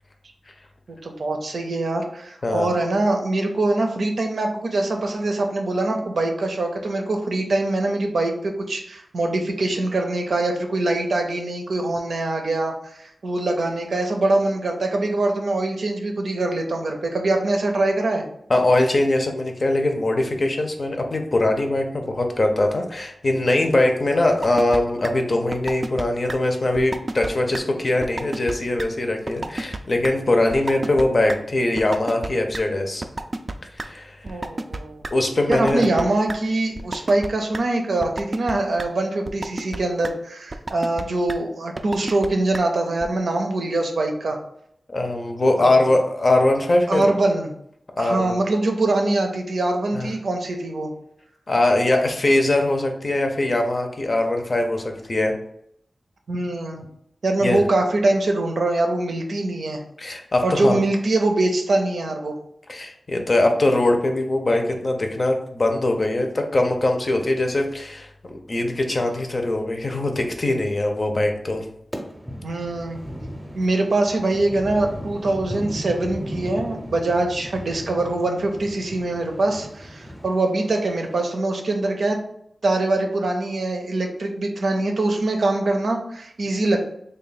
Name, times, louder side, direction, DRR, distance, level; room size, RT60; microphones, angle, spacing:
voice 1, 0.9-18.2 34.2-35.0 35.5-44.4 45.6-45.8 46.9-47.5 48.0-50.9 56.3-56.9 57.2-59.8 60.4-62.4 72.4-73.0 73.5-82.2 82.6-86.8, right 2 dB, 80° right, 3 dB, 0.6 m, -23 dB
voice 2, 18.5-33.0 33.8-34.3 35.1-35.9 44.9-47.1 48.0-48.3 49.9-50.1 51.5-55.3 57.4-57.6 60.0-60.8 62.7-71.6, left 2 dB, 45° left, 3 dB, 0.6 m, -21 dB
sound 1, 24.4-24.8 25.0-25.1 25.5-26.0 26.3-26.4 26.8-27.3 27.5-27.6 28.0-28.5 28.8-28.9 29.3-29.8 30.0-30.1 30.5-31.0 31.3-31.4 31.8-32.6 33.0-33.9 34.3-35.1 35.5-36.0 36.3-36.4 36.8-37.3 37.5-37.6 38.0-38.5 38.8-38.9 39.3-39.8 40.0-40.1 40.5-41.0 41.3-41.4 41.8-42.3 42.5-42.6 43.0-43.1, right 2 dB, 40° right, 0.3 m, -29 dB
sound 2, 71.9-81.3, equal, ahead, 0.7 m, -36 dB
3.3 x 2.3 x 4.0 m, 0.72 s
wide cardioid pair, 75°, 0 cm